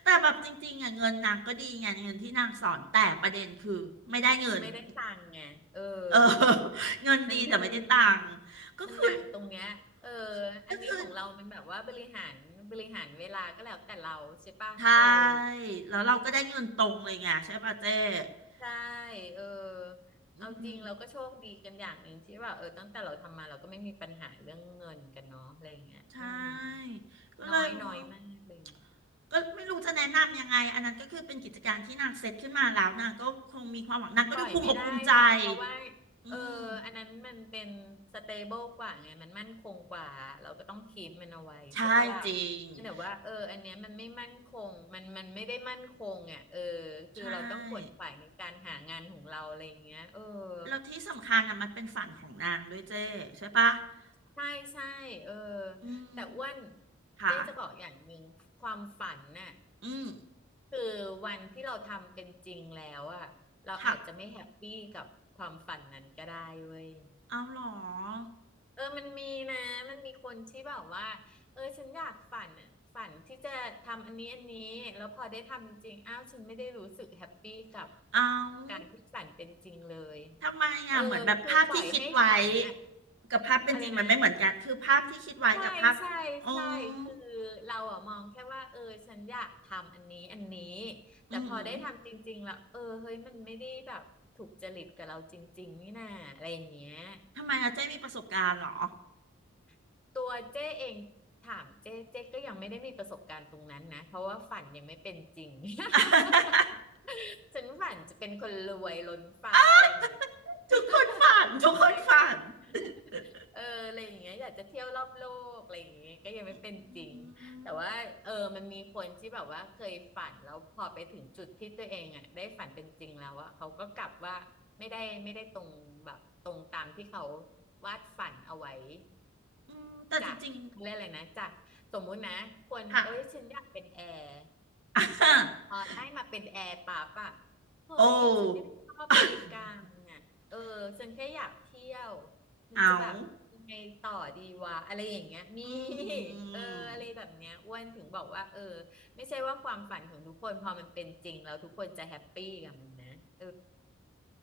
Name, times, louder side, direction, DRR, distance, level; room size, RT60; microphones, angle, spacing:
voice 1, 0.0-4.7 6.1-9.2 10.8-11.1 14.8-18.3 20.4-20.8 26.1-27.0 27.4-28.0 29.3-35.6 36.3-36.7 41.7-42.8 47.2-47.8 50.6-53.8 55.8-56.3 57.2-57.5 59.8-60.2 63.8-63.9 67.3-68.3 78.1-78.8 80.4-81.8 82.1-82.6 83.3-85.9 86.5-87.1 91.3-91.5 97.4-98.9 105.9-106.6 109.5-109.9 110.5-113.2 117.1-117.7 129.7-130.7 132.9-133.1 134.9-135.5 135.9-136.0 138.0-138.6 139.1-139.3 142.7-143.3 145.6-146.0 146.3-146.9, right 4 dB, 60° right, 8 dB, 1.1 m, -27 dB
voice 2, 4.6-6.4 7.3-8.2 8.8-15.4 18.6-20.0 20.4-26.8 27.4-28.8 34.3-35.9 36.3-42.3 42.7-50.7 54.4-56.7 57.3-58.3 58.6-59.6 60.7-63.3 63.6-65.1 65.4-67.1 68.8-72.7 72.9-77.9 78.7-80.3 80.9-82.7 83.7-84.2 85.5-94.1 94.3-97.2 100.1-101.1 101.4-106.3 107.1-109.9 110.7-111.2 111.9-112.3 112.8-112.9 113.2-124.5 124.8-126.2 126.4-127.5 127.8-129.0 130.2-130.4 130.7-134.5 135.7-137.4 137.9-138.7 139.0-140.2 140.5-142.3 142.7-143.2 143.5-153.5, left 2 dB, 5° left, 5 dB, 1.0 m, -42 dB
14.0 x 8.4 x 6.9 m, 0.86 s
head